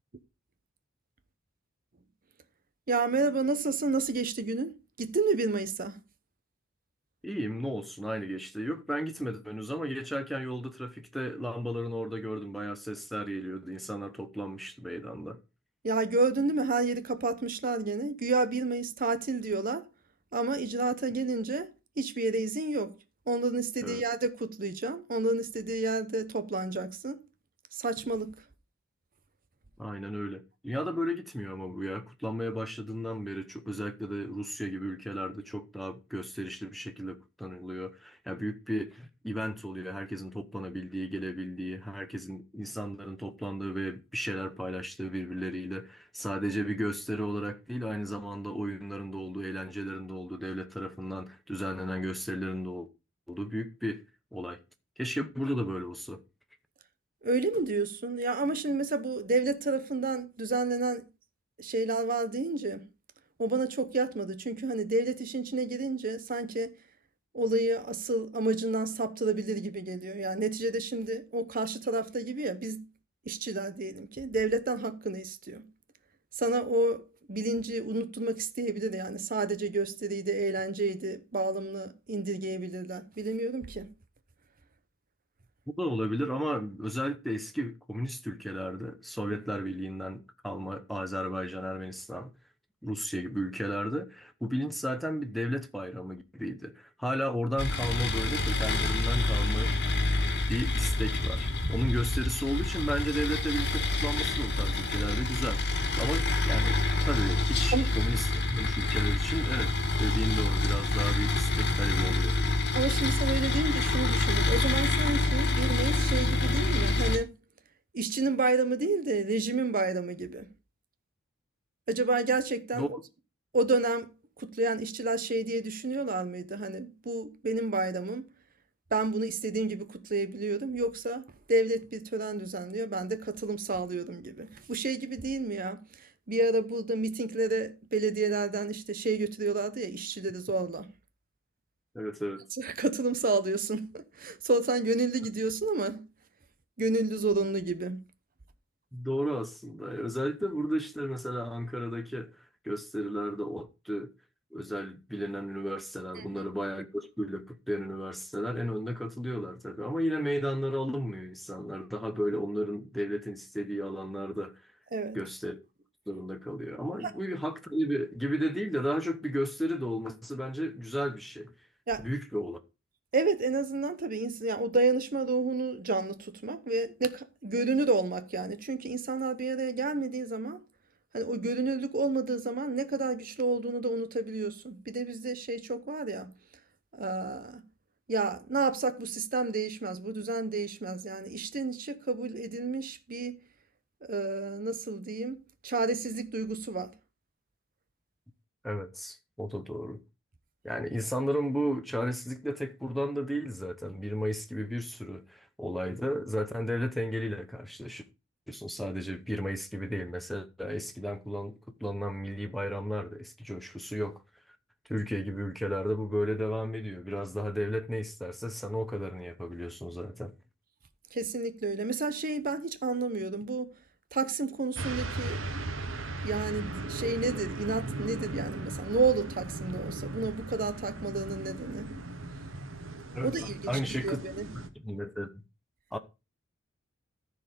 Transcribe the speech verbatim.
Ya merhaba, nasılsın? Nasıl geçti günün? Gittin mi bir Mayıs'a? İyiyim, ne olsun, aynı geçti. Yok, ben gitmedim henüz ama geçerken yolda trafikte lambaların orada gördüm. Bayağı sesler geliyordu. İnsanlar toplanmıştı meydanda. Ya gördün değil mi? Her yeri kapatmışlar gene. Güya bir Mayıs tatil diyorlar. Ama icraata gelince hiçbir yere izin yok. Onların istediği Evet. yerde kutlayacaksın. Onların istediği yerde toplanacaksın. Saçmalık. Aynen öyle. Dünyada böyle gitmiyor ama bu ya. Kutlanmaya başladığından beri çok, özellikle de Rusya gibi ülkelerde çok daha gösterişli bir şekilde kutlanılıyor. Ya büyük bir event oluyor. Herkesin toplanabildiği, gelebildiği, herkesin insanların toplandığı ve bir şeyler paylaştığı birbirleriyle. Sadece bir gösteri olarak değil, aynı zamanda oyunların da olduğu, eğlencelerin de olduğu, devlet tarafından düzenlenen gösterilerin de olduğu büyük bir olay. Keşke burada da böyle olsa. Öyle mi diyorsun? Ya ama şimdi mesela bu devlet tarafından düzenlenen şeyler var deyince o bana çok yatmadı. Çünkü hani devlet işin içine girince sanki olayı asıl amacından saptırabilir gibi geliyor. Yani neticede şimdi o karşı tarafta gibi ya, biz işçiler diyelim ki devletten hakkını istiyor. Sana o bilinci unutturmak isteyebilir, yani sadece gösteriydi, eğlenceydi bağlamını indirgeyebilirler. Bilemiyorum ki. Bu da olabilir ama özellikle eski komünist ülkelerde, Sovyetler Birliği'nden kalma Azerbaycan, Ermenistan, Rusya gibi ülkelerde bu bilinç zaten bir devlet bayramı gibiydi. Hala oradan kalma, böyle kökenlerinden kalma bir istek var. Onun gösterisi olduğu için bence devletle birlikte kutlanması da o tarz ülkelerde güzel. Ama yani tabii hiç Ama, komünist olmuş ülkeler için evet, dediğin doğru, biraz daha bir istek talebi oluyor. ama şimdi sen öyle deyince şunu düşündüm. O zaman sanki bir Mayıs şey gibi değil mi? Hani işçinin bayramı değil de rejimin bayramı gibi. Acaba gerçekten o, Doğru. o dönem kutlayan işçiler şey diye düşünüyorlar mıydı? Hani bu benim bayramım. Ben bunu istediğim gibi kutlayabiliyorum. Yoksa devlet bir tören düzenliyor, ben de katılım sağlıyorum gibi. Bu şey gibi değil mi ya? Bir ara burada mitinglere belediyelerden işte şey götürüyorlardı ya, işçileri zorla. Evet, evet. Katılım sağlıyorsun. Sonra sen gönüllü gidiyorsun ama gönüllü zorunlu gibi. Doğru aslında. Özellikle burada işte mesela Ankara'daki gösterilerde ODTÜ, özel bilinen üniversiteler, bunları bayağı coşkuyla kutlayan üniversiteler en önde katılıyorlar tabii. Ama yine meydanlara alınmıyor insanlar. Daha böyle onların devletin istediği alanlarda Evet. gösteri zorunda kalıyor. Ama bu bir hak talebi gibi de değil de daha çok bir gösteri de olması bence güzel bir şey. Ya Büyük bir olay. evet, en azından tabii insan, yani o dayanışma ruhunu canlı tutmak ve ne ka- görünür olmak yani. Çünkü insanlar bir araya gelmediği zaman, hani o görünürlük olmadığı zaman ne kadar güçlü olduğunu da unutabiliyorsun. Bir de bizde şey çok var ya, eee, ya ne yapsak bu sistem değişmez, bu düzen değişmez. Yani içten içe kabul edilmiş bir eee, nasıl diyeyim, çaresizlik duygusu var. Evet, o da doğru. Yani insanların bu çaresizlik de tek buradan da değil zaten. Bir Mayıs gibi bir sürü olayda zaten devlet engeliyle karşılaşıyorsun. Sadece bir Mayıs gibi değil. Mesela eskiden kullan- kutlanılan milli bayramlar da eski coşkusu yok. Türkiye gibi ülkelerde bu böyle devam ediyor. Biraz daha devlet ne isterse sen o kadarını yapabiliyorsun zaten. Kesinlikle öyle. Mesela şeyi ben hiç anlamıyorum. Bu Taksim konusundaki, yani şey nedir, inat nedir yani, mesela ne olur Taksim'de olsa buna bu kadar takmalarının nedeni. O Evet. da ilginç Aynı şey geliyor beni. kız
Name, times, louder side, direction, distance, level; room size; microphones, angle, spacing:
voice 1, 2.9-6.0 15.8-19.8 20.3-22.9 23.3-27.2 27.7-28.3 57.2-61.0 61.6-62.8 63.4-66.7 67.3-72.8 73.3-75.6 76.4-83.9 107.7-107.9 112.7-117.3 117.9-120.5 121.9-123.0 123.5-124.1 124.4-128.3 128.9-131.2 131.5-140.9 142.6-146.0 146.8-148.0 156.2-156.3 164.9-165.2 171.9-172.1 173.1-180.6 181.1-186.3 187.0-187.6 188.1-193.4 194.1-195.4 195.6-196.9 221.1-223.7 224.1-225.4 226.2-231.9 233.2-233.7 234.0-234.5, right 3 dB, 45° right, 0.9 m, -30 dB
voice 2, 7.2-15.4 23.8-24.0 29.8-52.9 53.3-54.0 54.3-54.6 55.0-56.2 85.8-92.3 92.8-99.9 100.5-109.7 110.0-112.4 122.8-122.9 141.9-142.4 148.9-154.1 154.5-164.5 165.1-165.6 166.1-171.5 172.0-172.6 198.6-200.0 200.6-208.0 208.5-214.2 214.9-220.3 233.1-234.2 234.8-235.3 235.9-236.0, equal, ahead, 0.8 m, -34 dB
sound 1, 97.6-117.2, left 2 dB, 55° left, 1.8 m, -27 dB
sound 2, 224.7-234.7, right 2 dB, 70° right, 1.2 m, -38 dB
14.0 x 4.8 x 5.1 m
head